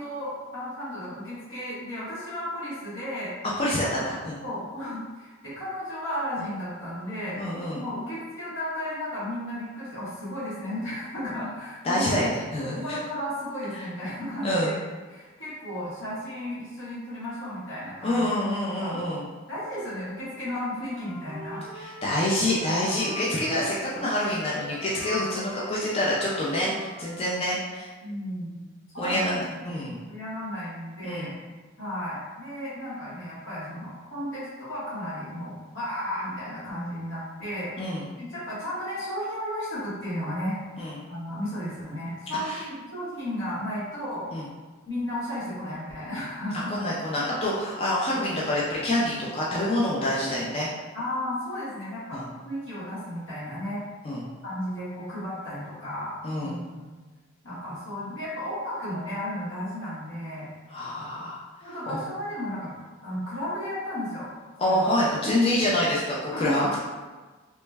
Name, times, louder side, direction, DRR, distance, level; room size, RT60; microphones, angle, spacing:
voice 1, 0.0-3.3 3.8-4.0 4.4-7.4 7.7-12.2 12.6-14.8 15.1-18.3 18.8-19.0 19.5-21.6 26.8-26.9 28.0-28.6 28.9-29.8 30.0-31.3 31.8-37.7 38.2-40.6 41.1-44.3 44.9-46.7 47.9-48.0 50.9-53.8 54.4-56.9 57.4-60.5 61.6-62.7 63.0-64.3 64.6-64.9 66.3-66.8, equal, 65° left, -11 dB, 1.3 m, -34 dB
voice 2, 3.6-4.3 7.4-7.8 11.8-13.0 13.7-13.8 14.4-14.7 18.0-19.3 21.7-27.9 29.0-30.0 31.0-31.3 37.8-38.0 40.8-41.0 42.4-42.6 44.3-44.5 46.7-50.7 52.1-52.2 54.0-54.2 56.2-56.5 60.7-62.0 64.6-66.8, left 1 dB, 30° left, -6 dB, 0.4 m, -27 dB
Wind instrument woodwind instrument, 20.8-27.4, left 1 dB, 10° left, 0.8 m, -41 dB
3.1 x 2.1 x 3.3 m, 1.3 s
head